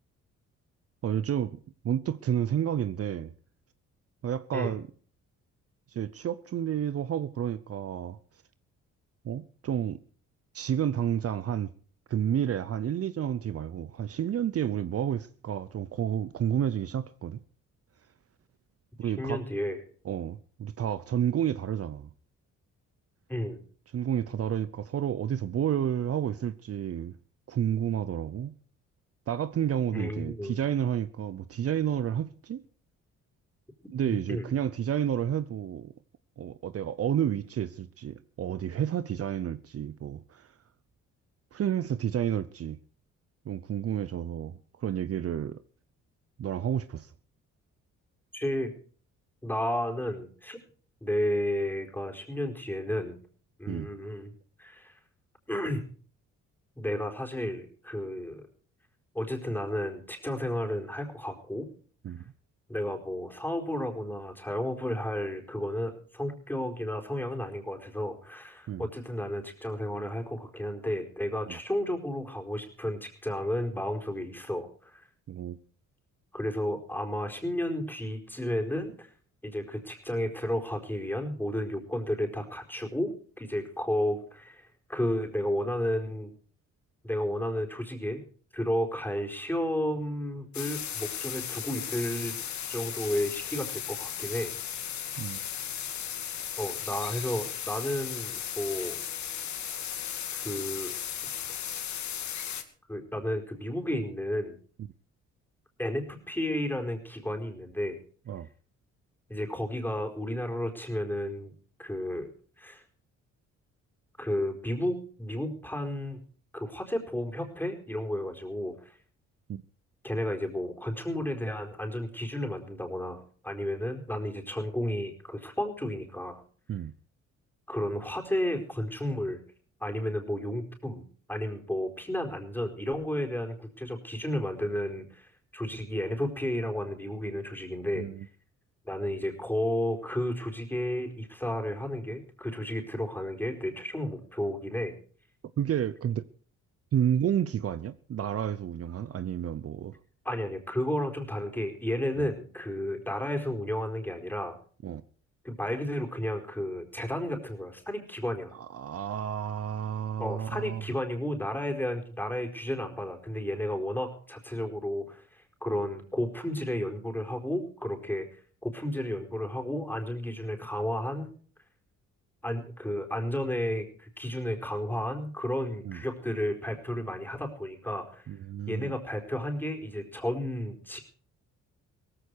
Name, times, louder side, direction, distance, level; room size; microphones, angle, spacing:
voice 1, 1.0-1.6 1.8-3.3 4.2-4.9 5.9-8.2 9.2-10.0 10.5-11.7 12.1-17.4 19.0-19.4 20.0-22.1 23.9-27.1 27.5-28.5 29.3-32.6 33.9-35.9 36.4-40.5 41.5-42.8 43.4-45.6 46.4-47.1 53.7-53.9 62.0-62.2 68.7-68.9 71.5-71.6 75.3-75.6 95.2-95.4 108.3-108.5 119.5-119.6 126.7-126.9 138.0-138.3 145.6-146.3 146.9-150.0 152.2-152.3 154.8-155.0 158.6-160.8 175.8-176.0 178.3-178.9, right 9 dB, 50° right, 0.8 m, -30 dB
voice 2, 19.0-19.8 23.3-23.6 29.9-30.6 34.0-34.5 48.3-48.7 49.4-50.6 51.0-53.2 53.6-54.3 54.6-54.9 55.5-55.8 56.8-58.4 59.1-61.7 62.7-75.1 76.3-79.1 79.4-83.1 83.4-86.3 87.0-88.2 88.5-92.4 92.7-94.5 96.6-99.0 100.4-101.0 101.5-101.6 102.9-104.6 105.8-108.0 109.3-111.5 111.8-112.3 112.6-112.8 114.2-116.2 116.5-118.9 120.0-126.4 127.7-129.4 129.8-131.0 131.3-138.3 138.9-144.9 150.2-154.6 155.4-158.5 160.2-171.3 172.4-178.2 178.7-181.0, left 1 dB, 5° left, 4.5 m, -32 dB
sound 1, 90.5-102.6, left 9 dB, 70° left, 2.5 m, -36 dB
17.5 x 15.5 x 4.7 m
cardioid pair, 90°, 30 cm